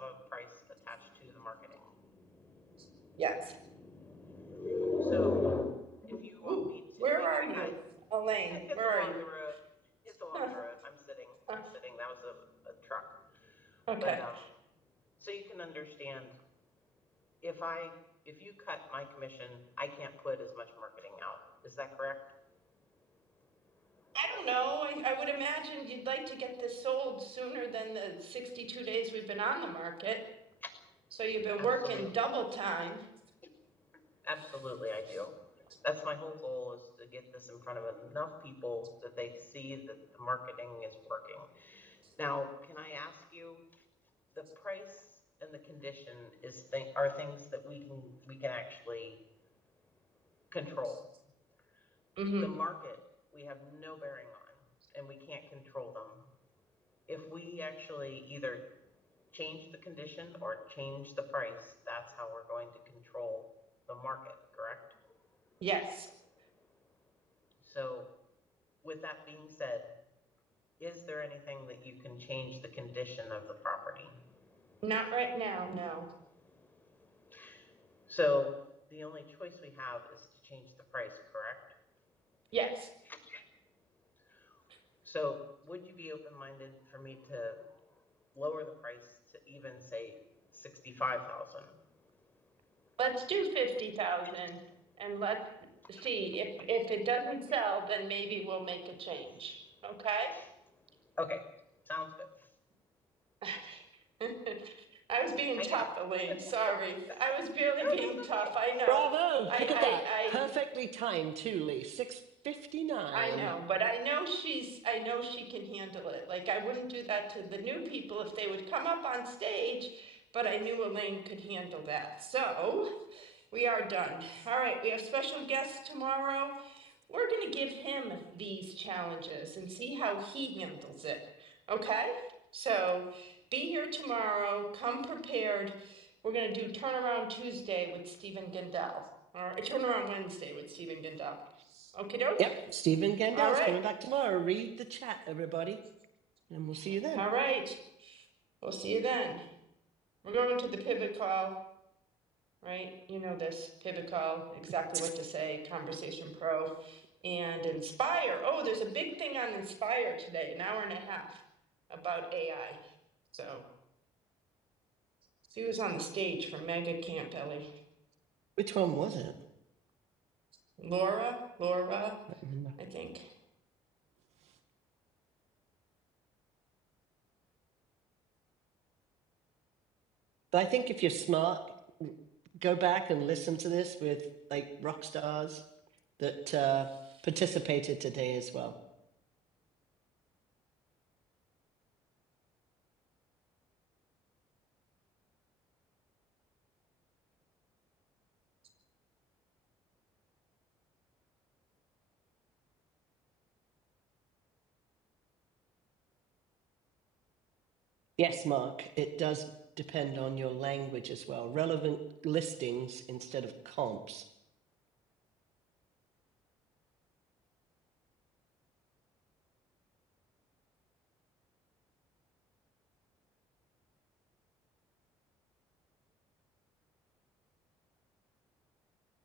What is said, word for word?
of price attached to the marketing. Yes. So if you want me to, where are you, guys, Elaine? It's where along are you? The road. It's along the road. I'm sitting. I'm sitting. That was a, a truck. Okay. But, um, so you can understand, if I if you cut my commission, I can't put as much marketing out. Is that correct? I don't know. I, I would imagine you'd like to get this sold sooner than the sixty-two days we've been on the market. So you've been working Absolutely. double time. Absolutely, I do. That's my whole goal, is to get this in front of enough people that they see that the marketing is working. Now, can I ask you, the price and the condition is th are things that we can we can actually control. Mm-hmm. The market we have no bearing on, and we can't control them. If we actually either change the condition or change the price, that's how we're going to control the market, correct? Yes. So with that being said, is there anything that you can change the condition of the property? Not right now, no. So the only choice we have is to change the price, correct? Yes. So would you be open-minded for me to lower the price to even say sixty-five thousand? Let's do fifty thousand and let's see if, if it doesn't sell, then maybe we'll make a change. Okay? Okay, sounds good. I was being tough, Elaine. Sorry. I was really being tough. I know. Bravo! Look I, at that. I, I, Perfectly timed too, Lee. six fifty-nine. I know, but I know she's. I know she can handle it. Like, I wouldn't do that to the new people if they would come up on stage, but I knew Elaine could handle that. So we are done. All right, we have special guests tomorrow. We're going to give him these challenges and see how he handles it. Okay? So be here tomorrow. Come prepared. We're going to do Turnaround Tuesday with Stephen Gendel. Or Turnaround Wednesday with Stephen Gendel. Okay, doke? Yep, Stephen Gendel's right. coming back tomorrow. Read the chat, everybody. And we'll see you then. All right. We'll see you then. We're going to the pivot call. Right? You know this. Pivot call. Exactly what to say. Conversation Pro. And Inspire. Oh, there's a big thing on Inspire today. An hour and a half about A I. So, see who's on the stage for Mega Camp, Ellie. Which one was it? Laura, Laura, I think. But I think if you're smart, go back and listen to this with like rock stars that uh, participated today as well. Yes, Mark, it does depend on your language as well. Relevant listings instead of comps.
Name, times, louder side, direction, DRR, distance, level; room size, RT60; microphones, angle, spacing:
voice 1, 0.0-3.2 3.7-6.8 7.2-7.3 7.5-7.7 8.5-9.5 10.0-11.3 11.8-14.4 15.2-16.3 17.4-17.9 18.3-21.4 21.6-22.2 23.9-24.5 30.6-30.7 31.6-32.1 33.4-33.5 34.2-43.8 44.4-45.1 45.4-49.2 50.5-51.0 52.4-53.0 53.3-54.6 54.9-56.2 57.1-58.6 59.3-63.5 63.9-64.8 65.0-65.1 67.6-68.0 68.8-69.8 70.8-74.8 76.2-78.6 78.9-80.6 80.9-81.6 83.1-83.4 84.3-84.6 85.0-87.8 88.3-89.2 89.5-90.2 90.5-91.8 94.2-94.4 95.8-96.1 100.3-100.4 101.1-101.4 101.9-102.5 105.6-105.9 106.3-106.5 107.8-108.5 109.7-110.0 110.2-110.4, left 2 dB, 15° left, 7 dB, 6.1 m, -41 dB
voice 2, 3.2-3.6 6.4-6.7 7.0-7.7 8.1-9.1 10.3-10.5 11.5-11.6 13.9-14.2 24.1-30.2 31.1-33.0 52.2-52.5 65.6-66.1 74.8-76.1 82.5-82.9 93.0-94.6 95.0-95.4 95.9-100.3 103.4-103.8 104.2-109.0 109.5-110.4 113.1-132.2 132.5-139.0 139.3-141.3 141.9-142.4 143.3-143.7 146.7-148.3 148.6-149.5 150.2-151.5 152.6-161.4 161.9-162.8 163.3-163.6 165.5-167.7 170.8-172.1 172.8-173.3, right 5 dB, 55° right, 8 dB, 7.0 m, -35 dB
voice 3, 108.9-110.0 110.3-113.5 141.8-141.9 142.4-145.8 146.5-147.2 154.9-155.1 168.6-169.3 172.4-172.7 180.5-181.6 182.0-182.1 182.6-184.2 184.5-185.6 186.2-186.9 187.2-188.7 208.2-209.5 209.9-214.2, right 10 dB, 75° right, 10 dB, 2.1 m, -33 dB
23.5 x 18.5 x 7.9 m, 0.78 s
cardioid pair, 85°, 11 cm